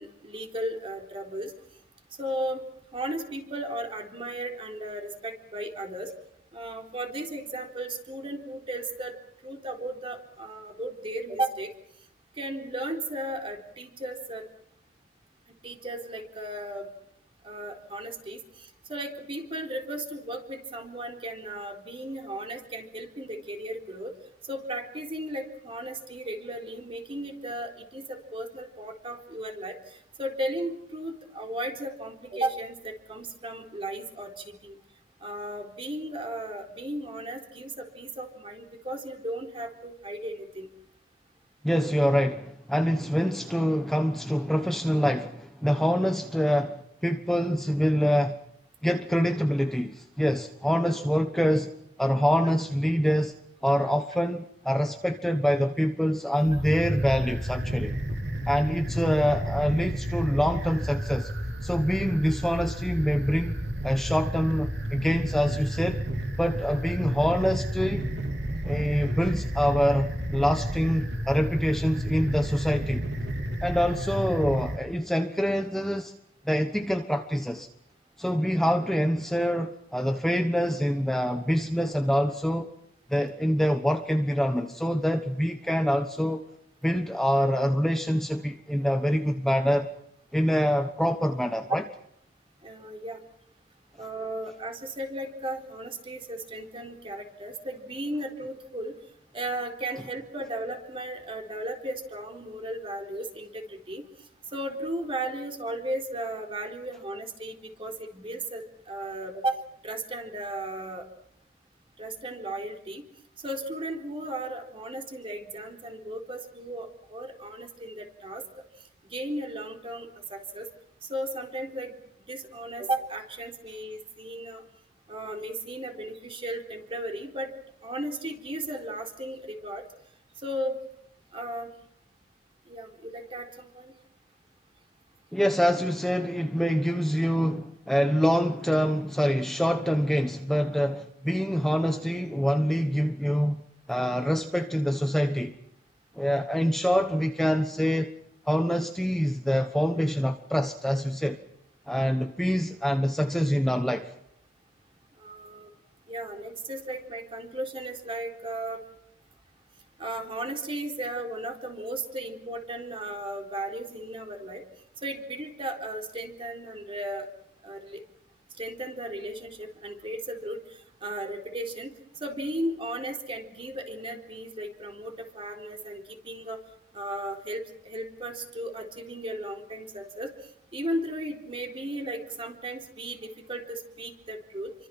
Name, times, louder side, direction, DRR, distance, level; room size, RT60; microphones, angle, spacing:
voice 1, 0.0-1.5 2.2-2.6 2.9-6.1 6.5-9.1 9.4-11.7 12.4-14.4 15.6-16.9 17.4-24.1 24.5-34.7 35.2-40.7 92.6-93.2 94.0-98.9 99.3-104.1 104.5-111.0 112.0-113.0 113.4-118.4 119.0-120.7 121.0-122.0 122.3-124.6 125.1-127.5 127.8-129.8 130.4-130.8 131.3-131.7 132.7-133.9 155.2-155.7 156.1-158.8 160.0-164.6 165.0-167.3 167.6-168.0 168.6-170.6 171.0-171.9 172.2-176.6 176.9-180.3 180.7-184.7, right 1 dB, 30° right, 3 dB, 4.0 m, -35 dB
voice 2, 41.6-48.4 48.8-51.7 52.0-53.4 53.6-57.9 58.4-61.3 61.6-63.6 63.8-66.0 66.4-68.1 68.6-73.0 73.6-76.1 76.4-77.7 78.2-82.7 83.1-86.4 86.8-89.9 90.3-91.8 135.3-143.6 143.9-145.5 146.2-148.1 148.5-151.4 151.9-154.1, equal, ahead, 5 dB, 1.1 m, -25 dB
sound 1, 56.4-74.8, equal, 65° right, 3.4 m, -31 dB
29.5 x 24.5 x 6.0 m, 0.73 s
head